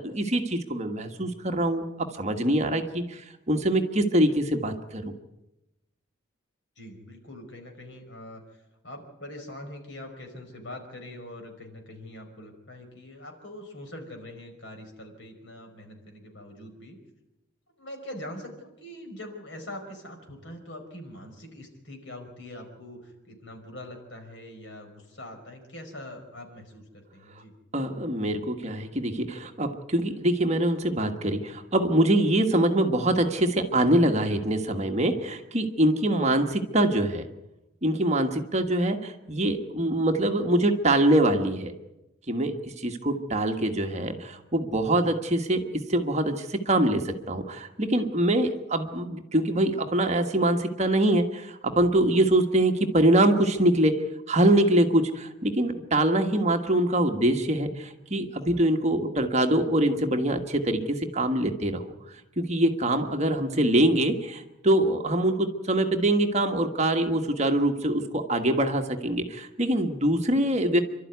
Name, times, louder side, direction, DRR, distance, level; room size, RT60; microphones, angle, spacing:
voice 1, 0.0-5.1 27.7-37.3 37.8-41.7 42.3-54.0 54.3-61.8 62.4-70.8, right 1 dB, 35° right, 5 dB, 1.5 m, -24 dB
voice 2, 6.8-17.0 17.8-27.5, left 1 dB, 70° left, 3 dB, 5.0 m, -43 dB
28.0 x 12.5 x 9.5 m, 0.96 s
head